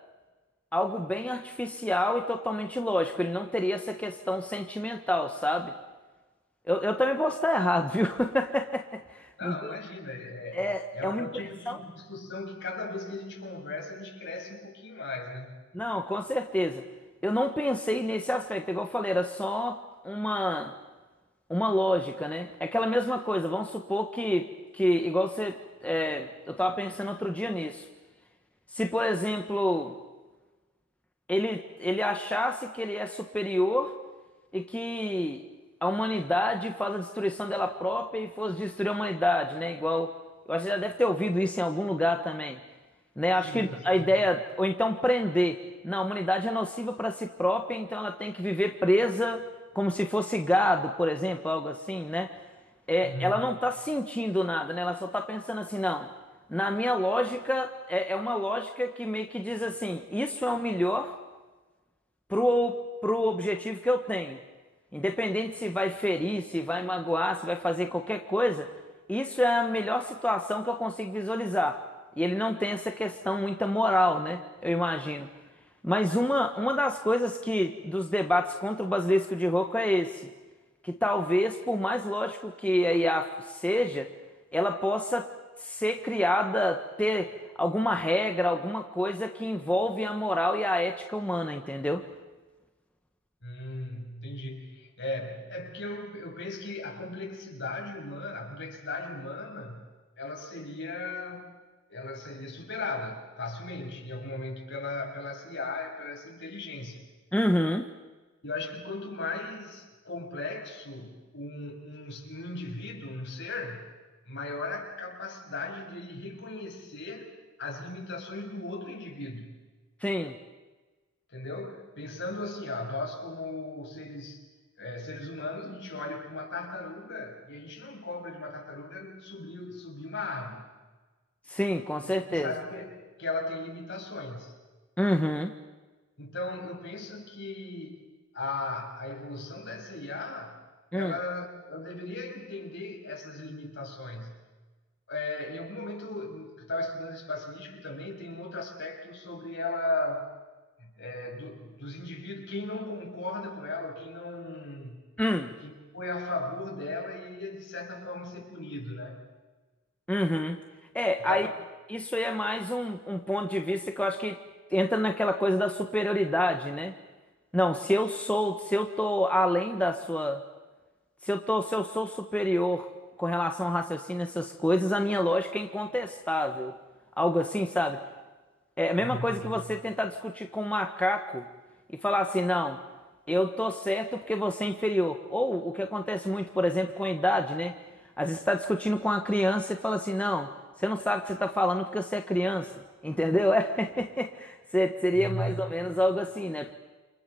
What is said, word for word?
algo bem artificial e totalmente lógico. Ele não teria essa questão sentimental, sabe? Eu, eu também posso estar errado, viu? Não, imagina. É, é, é uma é um tipo impressão. de discussão que cada vez que a gente conversa, a gente cresce um pouquinho mais, né? Não, com certeza. Eu não pensei nesse aspecto, igual eu falei, era só uma, uma lógica, né? É aquela mesma coisa, vamos supor que, que igual você. É, eu estava pensando outro dia nisso. Se, por exemplo, ele, ele achasse que ele é superior e que a humanidade faz a destruição dela própria e fosse destruir a humanidade, né? Igual, eu acho que já deve ter ouvido isso em algum lugar também, né? Acho que a ideia, ou então prender, não, a humanidade é nociva para si própria, então ela tem que viver presa como se fosse gado, por exemplo, algo assim, né? É, ela não está sentindo nada, né? Ela só está pensando assim, não, na minha lógica, é, é uma lógica que meio que diz assim, isso é o melhor pro, pro objetivo que eu tenho. Independente se vai ferir, se vai magoar, se vai fazer qualquer coisa, isso é a melhor situação que eu consigo visualizar. E ele não tem essa questão muita moral, né? Eu imagino. Mas uma, uma das coisas que dos debates contra o basilisco de Rocco é esse, que talvez, por mais lógico que a I A seja, ela possa ser criada, ter alguma regra, alguma coisa que envolve a moral e a ética humana, entendeu? Hum, entendi. É, é porque eu, eu penso que a complexidade humana, a complexidade humana, ela seria, ela seria superada facilmente, em algum momento, pela, pela essa I A, pela essa inteligência. Uhum. E eu acho que quanto mais complexo um, um, um indivíduo, um ser, maior a capacidade de ele reconhecer as limitações do outro indivíduo. Sim. Entendeu? Pensando assim, ó, nós como seres, é, seres humanos, a gente olha para uma tartaruga e a gente não cobra de uma tartaruga subir, subir uma árvore. Sim, com certeza. Sabe que, que ela tem limitações. Uhum. Então, eu penso que A, a evolução dessa I A, hum. ela, ela deveria entender essas limitações. É, em algum momento, eu estava estudando espacialístico também, tem um outro aspecto sobre ela, é, do, dos indivíduos, quem não concorda com ela, quem não hum. quem foi a favor dela iria, de certa forma, ser punido, né? Uhum. É, aí, isso aí é mais um, um ponto de vista que eu acho que entra naquela coisa da superioridade, né? Não, se eu sou, se eu tô além da sua, se eu tô, se eu sou superior com relação ao raciocínio, essas coisas, a minha lógica é incontestável, algo assim, sabe? É a mesma coisa que você tentar discutir com um macaco e falar assim, não, eu tô certo porque você é inferior. Ou o que acontece muito, por exemplo, com a idade, né? Às vezes você está discutindo com uma criança e fala assim, não, você não sabe o que você está falando porque você é criança, entendeu? É. Seria mais ou menos algo assim, né?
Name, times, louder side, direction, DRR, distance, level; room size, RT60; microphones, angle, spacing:
voice 1, 0.7-5.7 6.7-9.7 10.5-11.8 15.7-16.8 17.2-19.8 20.0-20.7 21.5-24.5 24.7-27.8 28.7-29.9 31.3-33.9 34.5-35.4 35.8-40.1 40.5-42.6 43.2-45.6 45.8-49.5 49.7-52.3 52.9-56.1 56.5-61.2 62.3-64.4 64.9-68.7 69.1-71.8 72.2-75.3 75.8-80.3 80.8-84.1 84.5-85.3 85.6-87.3 87.6-92.0 107.3-107.9 120.0-120.4 131.5-132.5 135.0-135.5 140.9-141.1 155.2-155.5 160.1-160.6 160.9-161.5 161.9-164.4 164.7-166.9 167.5-170.4 171.2-172.9 173.2-176.7 177.2-178.0 178.8-181.4 181.9-182.8 183.3-187.7 188.2-190.5 190.8-192.7 193.0-196.7, left 1 dB, 5° left, 3 dB, 1.6 m, -28 dB
voice 2, 9.4-10.6 10.9-15.6 43.4-44.2 53.0-53.4 93.4-99.9 100.2-101.5 101.9-107.1 108.4-113.8 114.3-117.3 117.6-119.6 121.3-124.4 124.8-130.6 132.0-132.9 133.2-134.5 136.2-138.0 138.3-140.6 140.9-144.3 145.1-150.3 150.8-155.0 155.6-159.2 161.3-161.6 179.0-179.5 195.1-195.6, left 2 dB, 60° left, 0 dB, 7.4 m, -37 dB
29.5 x 28.5 x 7.1 m, 1.2 s
head